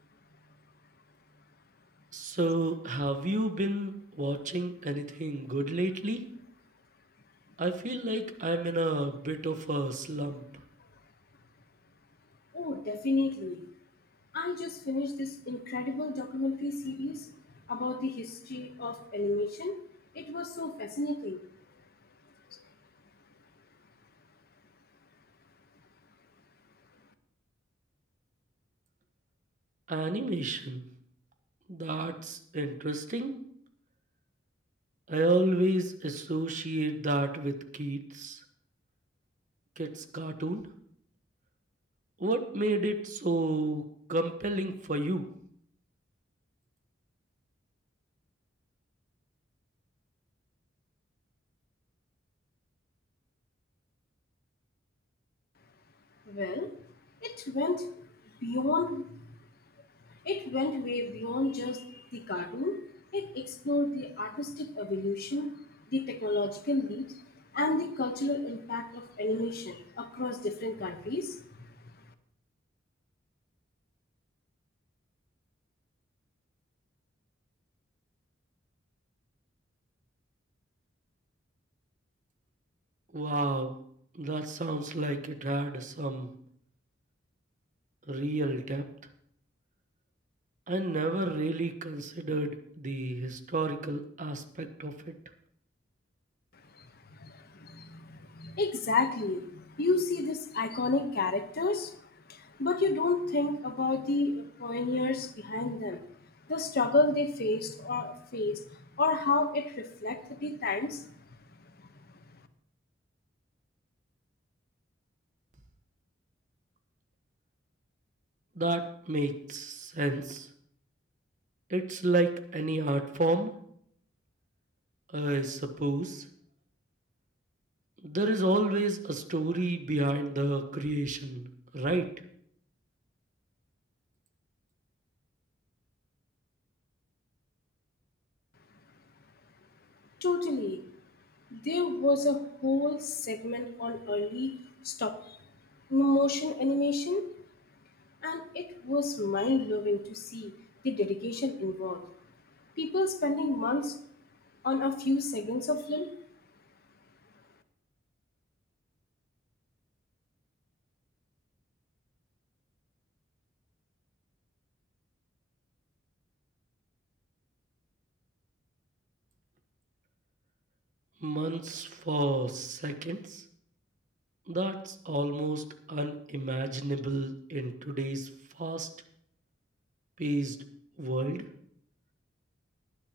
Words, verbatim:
So, have you been watching anything good lately? I feel like I'm in a bit of a slump. Oh, definitely. I just finished this incredible documentary series about the history of animation. It was so fascinating. Animation. That's interesting. I always associate that with kids. Kids cartoon. What made it so compelling for you? Well, it went beyond it went way beyond just the cartoon. It explored the artistic evolution, the technological leaps, and the cultural impact of animation across different countries. Wow, that sounds like it had some real depth. I never really considered the historical aspect of it. Exactly. You see these iconic characters, but you don't think about the pioneers behind them, the struggle they faced or faced, or how it reflects the times. That makes sense. It's like any art form, I suppose. There is always a story behind the creation, right? Totally. There was a whole segment on early stop motion animation, and it was mind blowing to see the dedication involved. People spending months on a few seconds of film. Months for seconds? That's almost unimaginable in today's fast paced world.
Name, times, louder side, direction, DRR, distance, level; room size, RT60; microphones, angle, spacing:
voice 1, 2.1-6.2 7.6-10.4 29.9-30.8 31.7-33.3 35.1-38.4 39.8-40.6 42.2-43.8 44.1-45.3 83.1-83.7 84.1-86.3 88.1-88.8 90.7-95.1 118.6-120.5 121.7-123.5 125.1-126.2 128.0-131.5 131.7-132.1 171.2-173.4 174.5-178.3 178.6-178.9 180.2-180.6 181.0-181.4, right 1 dB, 40° right, 7 dB, 1.2 m, -31 dB
voice 2, 12.5-13.6 14.3-17.3 17.7-19.8 20.1-21.4 56.3-56.7 57.2-57.9 58.4-59.1 60.2-62.8 63.1-65.5 65.9-67.1 67.5-71.4 97.2-102.0 102.3-106.0 106.5-108.6 109.0-111.1 140.2-140.8 141.5-144.5 144.8-145.1 145.9-147.3 148.2-150.5 150.8-152.0 152.8-154.0 154.6-156.1, left 2 dB, 55° left, 9 dB, 1.1 m, -30 dB
19.0 x 10.5 x 3.0 m, 0.66 s
head